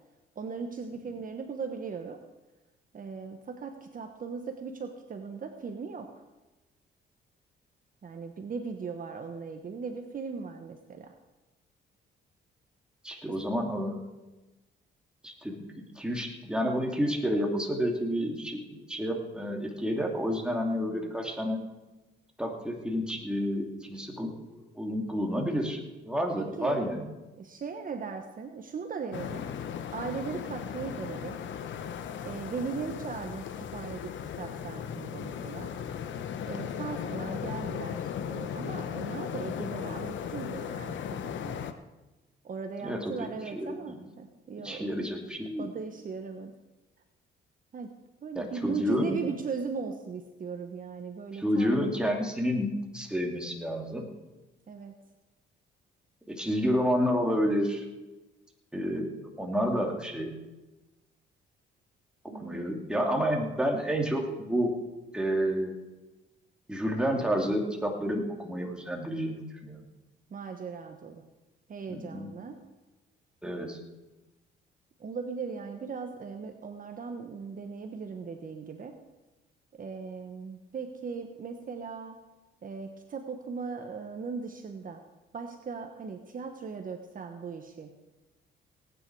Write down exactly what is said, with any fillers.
Onların çizgi filmlerini bulabiliyorum. E, fakat kitaplığımızdaki birçok kitabında filmi yok. Yani ne video var onunla ilgili ne bir film var mesela. İşte o zaman o işte iki üç yani bunu iki üç kere yapılsa belki bir şey, şey yap, etki eder. O yüzden hani öyle birkaç tane kitap ve film ikilisi bulunabilir. Var zaten, var yani. Şeye ne dersin? Şunu da denedim. Aileleri katmayı denedim. E, velileri çağırdım kütüphanede kitap sahasında. E, Sağsınlar geldiler. Ama onlar da ilgilenler. Orada yaptılar evet, evet ama. İşe yarayacak bir şey. O da işe yaramadı. Yani böyle ya bir çocuğun, bir, bir çözüm olsun istiyorum yani. Böyle çocuğun falan kendisinin sevmesi lazım. Evet. E, çizgi romanlar olabilir. E, onlar da şey okumayı. Ya ama ben en çok bu e, Jules Verne tarzı kitapları okumayı özendireceğini düşünüyorum. Macera dolu, heyecanlı. Evet. Olabilir yani biraz e, onlardan deneyebilirim dediğin gibi. E, peki mesela e, kitap okumanın dışında başka hani tiyatroya döksem bu işi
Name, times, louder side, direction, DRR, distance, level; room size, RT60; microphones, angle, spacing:
voice 1, 0.4-2.2 2.9-6.1 8.0-11.1 13.3-13.4 20.6-21.1 26.4-26.8 27.4-29.4 29.9-31.4 32.2-35.7 36.5-41.7 42.4-44.9 45.6-46.5 47.7-47.9 48.2-51.7 54.7-55.0 62.3-62.7 70.3-71.2 71.7-72.6 75.0-79.0 79.8-82.2 82.6-85.0 85.3-87.9, right 5 dB, 45° right, 6 dB, 1.2 m, -38 dB
voice 2, 13.0-14.0 15.2-15.6 16.0-21.6 22.4-24.3 24.8-25.8 26.0-27.1 42.8-43.1 43.5-44.0 44.6-45.7 48.3-49.2 51.4-54.0 56.3-57.9 58.7-60.3 62.3-64.7 65.1-65.7 66.7-69.8 71.9-72.3 73.4-73.8, equal, 5° right, 1 dB, 2.7 m, -30 dB
sound 1, 29.1-41.7, left 8 dB, 70° left, 1.0 m, -37 dB
18.0 x 9.5 x 4.8 m, 1.1 s
cardioid pair, 90°, 20 cm